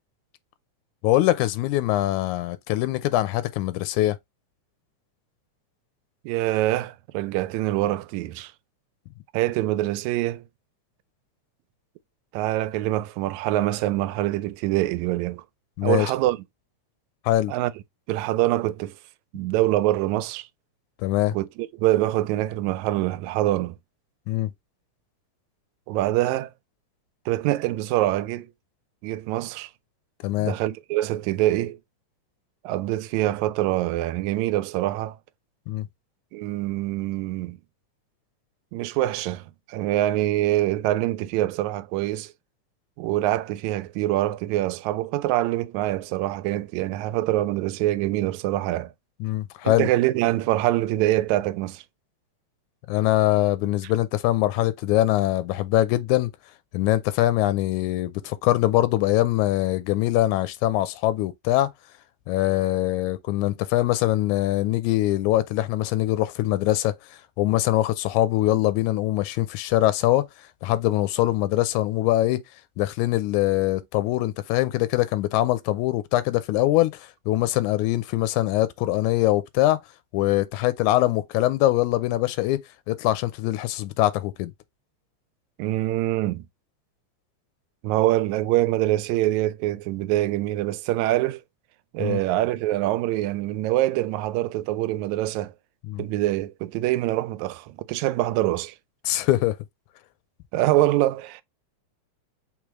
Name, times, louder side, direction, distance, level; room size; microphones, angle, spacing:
voice 1, 1.0-4.2 15.8-16.1 17.3-17.5 21.0-21.4 24.3-24.5 30.2-30.5 35.7-35.9 49.2-49.9 52.9-56.3 56.7-61.7 62.3-66.9 67.4-70.2 70.6-72.4 72.8-79.8 80.1-82.6 82.9-84.5 92.0-92.2 95.9-96.0 99.1-99.6, left 15 dB, 85° left, 2.0 m, -23 dB
voice 2, 6.3-8.5 9.3-10.4 12.3-15.4 15.8-16.4 17.5-17.7 18.1-18.9 19.3-20.5 21.3-23.8 25.9-26.5 27.3-28.5 29.0-29.7 30.4-31.8 32.6-35.2 36.3-37.6 38.7-42.3 43.0-48.9 49.6-51.8 85.6-86.4 87.8-91.4 91.9-95.5 96.0-98.8 100.5-101.4, right 15 dB, 80° right, 1.9 m, -24 dB
4.8 x 3.7 x 3.0 m
omnidirectional pair, 3.4 m